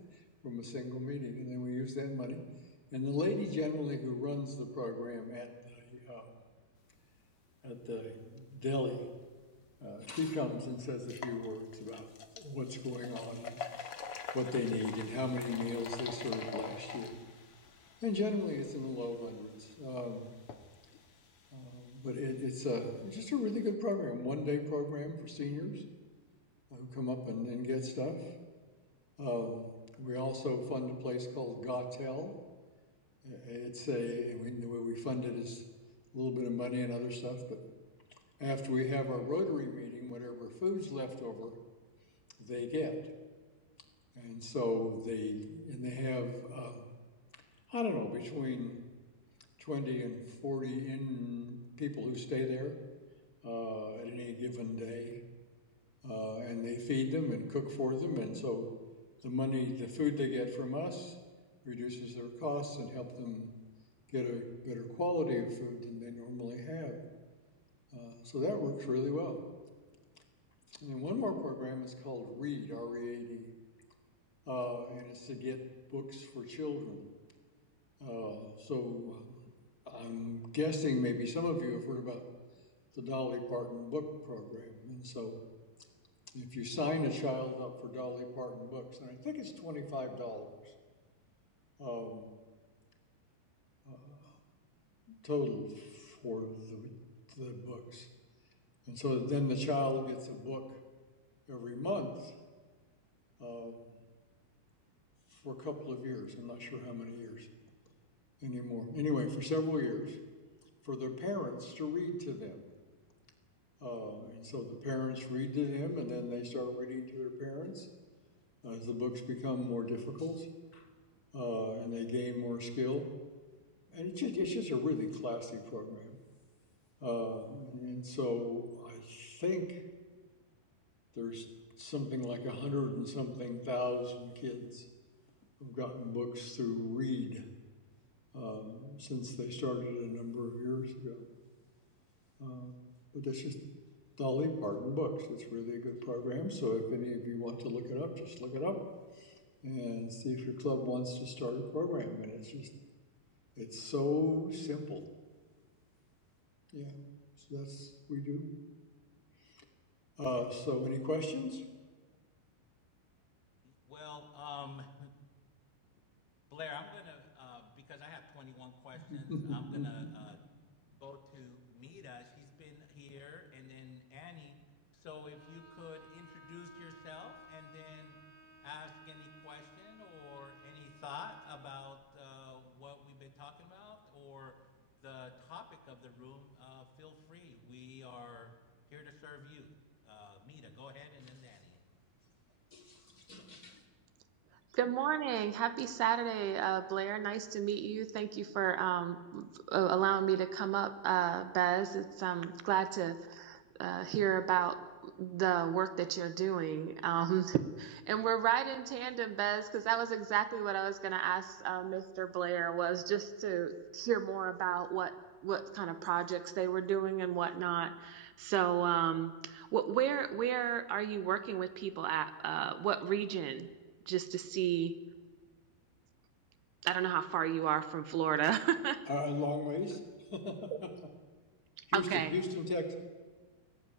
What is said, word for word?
from a single meeting, and then we use that money. And the lady generally who runs the program at the, uh, at the deli, uh, she comes and says a few words about what's going on, what they need, and how many meals they served last year. And generally it's in the low hundreds. Um, uh, but it, it's a, just a really good program, one-day program for seniors who come up and, and get stuff. Uh, we also fund a place called Gautel. It's a, I mean, the way we fund it is a little bit of money and other stuff, but after we have our Rotary meeting, whatever food's left over, they get. And so they, and they have, uh, I don't know, between twenty and forty in people who stay there uh, at any given day. Uh, and they feed them and cook for them, and so the money, the food they get from us reduces their costs and help them get a better quality of food than they normally have. Uh, so that works really well. And then one more program is called READ, R E A D, uh, and it's to get books for children. Uh, so I'm guessing maybe some of you have heard about the Dolly Parton book program, and so if you sign a child up for Dolly Parton books, and I think it's twenty-five dollars um, uh, total for the, the books. And so then the child gets a book every month uh, for a couple of years. I'm not sure how many years anymore. Anyway, for several years, for their parents to read to them. Uh, and so the parents read to them, and then they start reading to their parents as the books become more difficult, uh, and they gain more skill. And it's just, it's just a really classy program. Uh, and so I think there's something like a hundred and something thousand kids who've gotten books through READ um, since they started a number of years ago. Uh, But that's just Dolly Parton books. It's really a good program. So if any of you want to look it up, just look it up and see if your club wants to start a program. And it's just, it's so simple. Yeah, so that's what we do. Uh, so any questions? Well, um, Blair, I'm gonna, uh, because I have twenty-one questions, I'm gonna uh, go to Mita. She's been here, and then Annie. So if you could introduce yourself and then ask any question or any thought about uh, what we've been talking about or the topic of the room, uh, feel free. We are here to serve you. Uh, Mita, go ahead, and then Annie. Good morning. Happy Saturday, uh, Blair. Nice to meet you. Thank you for um, allowing me to come up, uh, Bez. It's um, glad to uh, hear about the work that you're doing. Um, and we're right in tandem, Bez, because that was exactly what I was going to ask uh, Mister Blair, was just to hear more about what, what kind of projects they were doing and whatnot. So um, what, where, where are you working with people at? Uh, what region? Just to see, I don't know how far you are from Florida. uh, a long ways. Houston, okay. Houston, Texas.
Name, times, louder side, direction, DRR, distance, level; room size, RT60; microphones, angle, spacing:
voice 1, 0.4-2.4 2.9-6.4 7.6-9.1 9.8-12.1 12.4-13.9 14.3-17.3 18.0-20.3 21.5-25.8 26.7-28.3 29.2-32.3 33.2-35.6 36.1-37.6 38.4-41.5 42.4-42.9 44.1-46.9 47.7-48.8 49.6-52.7 53.4-55.2 56.0-58.7 59.2-61.2 61.6-63.5 64.1-67.0 67.9-69.4 70.8-73.5 74.5-75.6 75.9-77.0 78.0-79.3 79.9-82.2 82.9-85.4 86.3-90.7 91.8-92.3 93.8-94.4 95.1-96.9 97.3-98.1 98.9-100.6 101.5-102.3 103.4-103.9 105.3-107.5 108.4-110.2 110.8-112.6 113.8-117.9 118.6-120.5 120.7-120.9 121.3-123.1 123.9-126.2 127.0-129.8 131.1-131.5 131.8-134.9 135.6-137.4 138.3-141.3 142.4-142.8 143.1-143.5 144.2-148.8 149.1-149.3 149.6-152.7 153.6-155.0 156.7-157.0 157.5-158.5 159.5-159.6 160.2-161.6 169.1-170.1 192.7-193.8 229.1-230.0 230.3-230.9 231.9-233.0, left 2 dB, 25° left, 5 dB, 2.3 m, -37 dB
sound 1, 9.7-9.8 10.2-10.3 10.9-23.7, left 6 dB, 50° left, 1.9 m, -48 dB
voice 2, 163.6-165.1 166.5-170.4 171.0-174.6 174.9-178.2 178.6-184.5 185.0-188.6 188.9-189.7 190.0-191.8, left 6 dB, 75° left, 7 dB, 4.0 m, -51 dB
Bowed string instrument, 175.3-181.8, right 1 dB, 40° right, 4.2 m, -58 dB
voice 3, 194.7-215.1 215.4-223.7 224.1-224.9 226.8-229.0 230.7-230.8 231.9-232.3, right 11 dB, 80° right, 13 dB, 3.1 m, -33 dB
23.5 x 17.5 x 9.7 m, 1.4 s
omnidirectional pair, 4.6 m